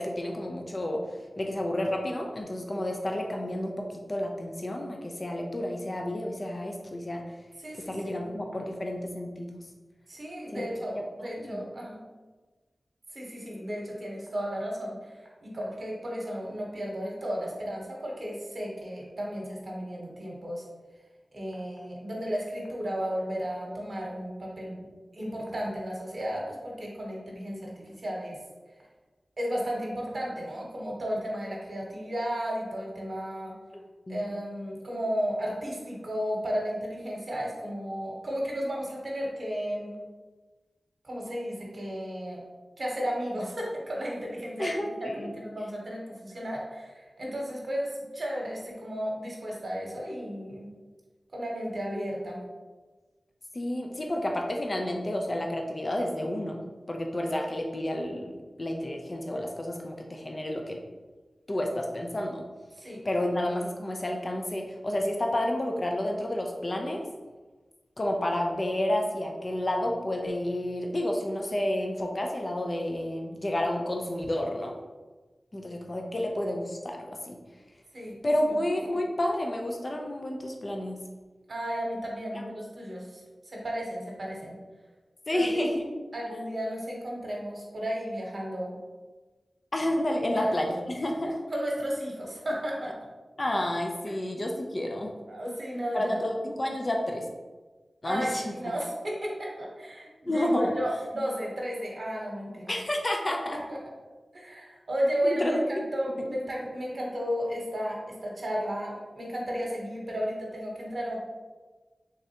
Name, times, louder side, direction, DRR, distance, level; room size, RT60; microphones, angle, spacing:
voice 1, 0.0-7.2 7.9-9.5 10.5-10.7 11.0-11.1 11.4-11.7 34.1-34.2 44.6-45.3 53.5-56.6 56.9-60.8 61.5-62.4 62.8-67.0 68.0-74.7 75.5-77.4 78.2-81.0 85.3-85.9 89.7-91.4 93.4-95.1 95.9-97.2 98.0-98.5 100.3-100.7 102.7-103.6 105.2-105.6 106.2-106.3, left 1 dB, 45° left, 2 dB, 0.4 m, -30 dB
voice 2, 7.6-8.3 10.1-12.0 13.1-20.6 21.3-24.8 25.1-28.4 29.4-33.5 34.1-40.0 41.0-42.4 42.8-44.7 45.0-50.7 51.3-52.4 62.8-63.0 77.9-78.2 81.5-83.2 83.5-84.5 85.3-85.6 86.1-88.7 90.3-90.5 91.5-93.1 95.3-96.1 98.0-98.3 98.5-102.7 103.7-103.8 104.3-105.5 105.9-111.2, equal, 60° right, -3 dB, 0.9 m, -33 dB
3.5 x 3.2 x 2.8 m, 1.3 s
cardioid pair, 50°, 0 cm